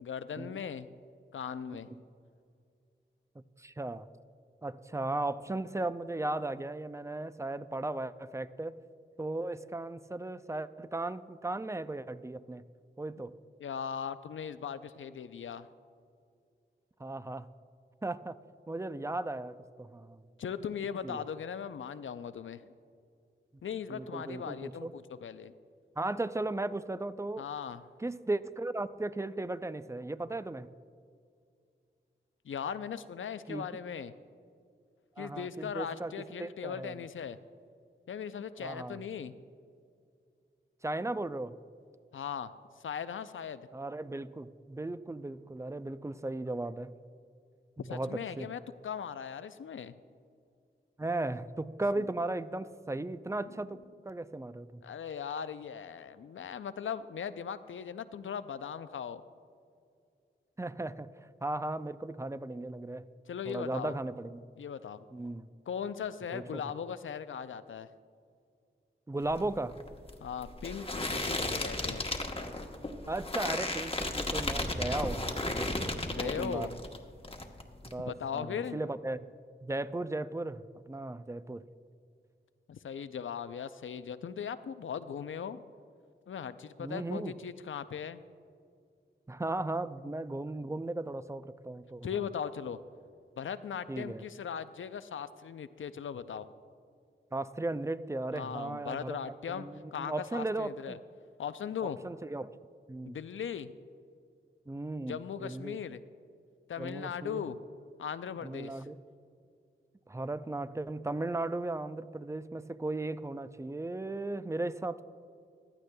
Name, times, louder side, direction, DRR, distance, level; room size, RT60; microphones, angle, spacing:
voice 1, 0.0-0.9 1.3-1.9 13.6-15.7 20.4-22.6 23.6-25.5 27.4-27.8 32.4-34.1 35.2-37.4 38.1-39.3 42.1-42.5 42.8-43.7 47.8-50.0 52.0-52.1 54.8-59.2 63.3-63.9 64.6-65.1 65.7-67.9 70.2-72.1 76.0-76.8 78.0-78.8 82.7-85.6 86.3-88.2 92.0-92.8 93.4-96.5 98.3-101.0 101.4-102.0 103.1-103.7 105.0-106.0 106.7-107.6 108.0-108.9, left 7 dB, 80° left, 12 dB, 0.4 m, -39 dB
voice 2, 3.6-4.1 4.6-8.8 9.2-12.6 13.0-13.3 17.0-17.5 18.0-18.4 18.7-20.2 21.0-21.2 23.9-24.9 26.0-27.5 28.0-30.7 33.5-33.7 35.2-37.1 38.6-39.0 40.8-41.6 43.7-46.9 47.8-48.5 51.0-54.8 60.6-61.1 61.4-63.0 63.5-64.4 65.1-65.5 66.3-66.6 69.1-69.7 73.1-75.8 76.1-76.7 77.8-79.3 79.6-81.6 86.8-87.3 89.3-92.1 93.9-94.2 97.3-101.0 102.0-102.6 102.9-103.2 104.7-105.8 106.8-107.5 108.4-109.0 110.1-115.0, right 2 dB, 15° right, 14 dB, 0.4 m, -36 dB
sound 1, 69.2-77.0 77.2-77.9, left 2 dB, 25° left, 1.1 m, -34 dB
15.5 x 11.5 x 2.2 m, 2.4 s
cardioid pair, 50°, 20 cm